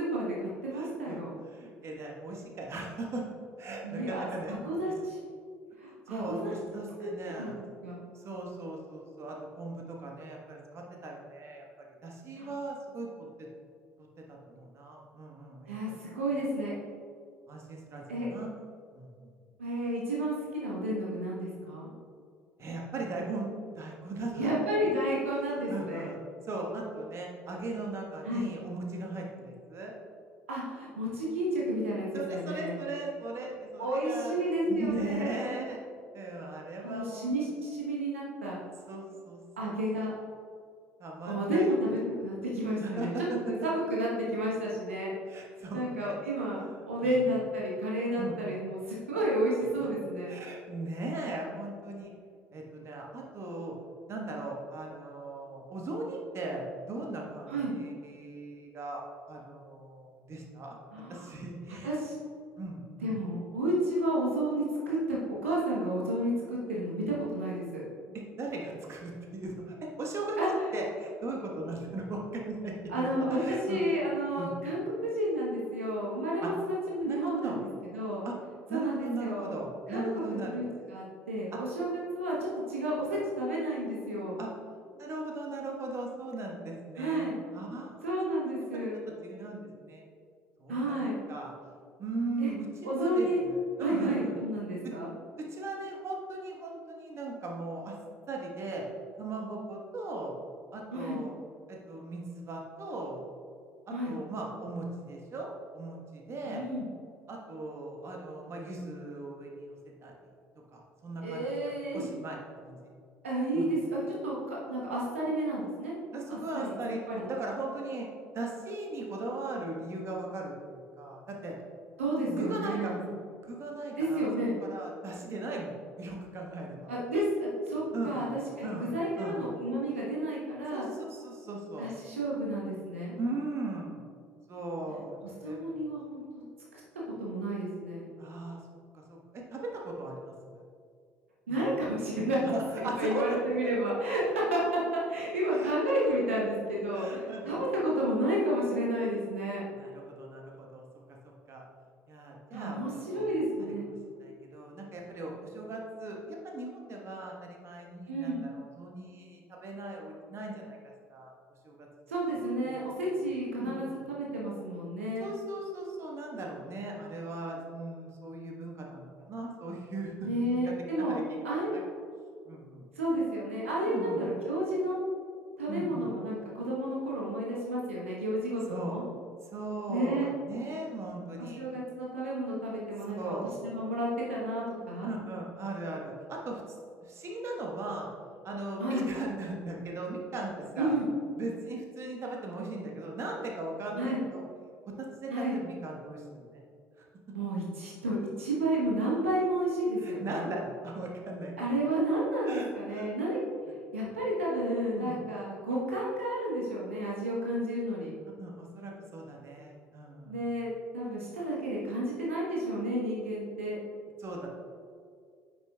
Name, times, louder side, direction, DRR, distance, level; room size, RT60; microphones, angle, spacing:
voice 1, 0.0-1.3 3.8-4.3 4.6-5.2 5.8-6.5 7.0-7.1 7.4-8.0 12.3-12.5 15.7-16.7 18.1-18.3 19.6-21.9 24.3-26.1 28.2-28.5 30.5-32.8 33.8-35.7 36.8-38.6 39.6-40.1 41.2-45.1 45.4-45.5 45.7-50.3 57.5-57.8 60.9-61.3 61.8-62.2 63.0-67.8 70.4-70.6 72.9-77.7 77.9-78.2 78.7-79.5 79.9-84.4 87.0-87.4 88.0-89.0 90.7-91.1 92.4-92.5 92.8-93.4 93.8-95.1 100.9-101.2 103.9-104.2 106.5-106.9 111.2-112.1 113.2-115.9 116.3-116.7 117.1-117.3 122.0-123.1 124.0-124.6 126.9-130.9 131.8-133.1 135.2-136.2 136.7-136.8 137.2-138.1 141.5-142.4 142.8-149.6 152.5-153.9 158.1-158.4 162.1-165.3 170.2-171.2 171.4-171.7 173.0-175.0 175.6-179.0 179.9-180.3 181.4-185.1 188.8-189.1 190.8-191.1 194.0-194.2 195.3-195.6 197.3-200.4 201.6-203.4 203.9-208.1 210.2-210.7 210.9-213.8, right 1 dB, 80° right, -4 dB, 1.0 m, -31 dB
voice 2, 0.7-3.3 3.6-4.5 6.1-7.6 8.1-11.6 12.0-13.1 14.0-16.0 16.3-16.4 17.5-18.5 18.9-19.3 22.6-23.5 23.7-24.5 25.5-26.2 26.5-29.9 32.1-34.3 34.6-35.8 36.1-37.3 38.9-39.8 41.0-41.7 42.8-43.5 45.3-46.2 46.6-47.2 48.2-48.6 50.3-52.1 52.5-53.7 54.1-60.8 61.1-61.9 62.6-63.3 68.1-70.4 70.7-73.8 74.4-74.7 76.4-76.5 77.1-77.6 78.2-78.3 78.7-80.6 82.6-82.7 84.4-84.5 84.9-88.8 89.2-90.0 90.6-90.8 91.0-91.5 92.0-94.3 94.8-94.9 95.4-98.0 98.3-98.8 99.2-100.3 100.7-101.4 101.7-103.2 103.9-106.6 107.3-110.1 110.7-112.4 112.6-112.9 113.5-113.7 116.1-118.1 118.3-121.5 122.3-123.0 123.4-126.8 127.9-128.3 128.6-129.5 130.7-131.9 133.2-134.1 134.5-135.2 135.4-135.9 138.2-140.6 141.5-141.7 142.4-143.4 143.6-143.9 145.4-145.7 146.9-147.6 149.7-150.8 151.5-151.7 152.1-152.8 153.1-153.2 153.9-160.8 161.1-161.3 161.6-161.9 162.3-162.4 162.6-162.9 163.6-164.0 165.2-170.3 170.5-171.8 172.5-172.8 173.8-174.2 175.7-176.1 178.7-178.9 179.5-181.6 183.2-183.5 185.0-186.6 187.0-188.1 188.4-190.9 191.4-194.4 194.9-196.6 197.0-197.1 200.0-201.7 202.4-203.1 205.0-205.2 208.4-210.5 214.2-214.5, right 2 dB, 40° right, 0 dB, 1.2 m, -38 dB
8.9 x 6.2 x 2.3 m, 2.2 s
figure-of-eight pair, 55°, 7 cm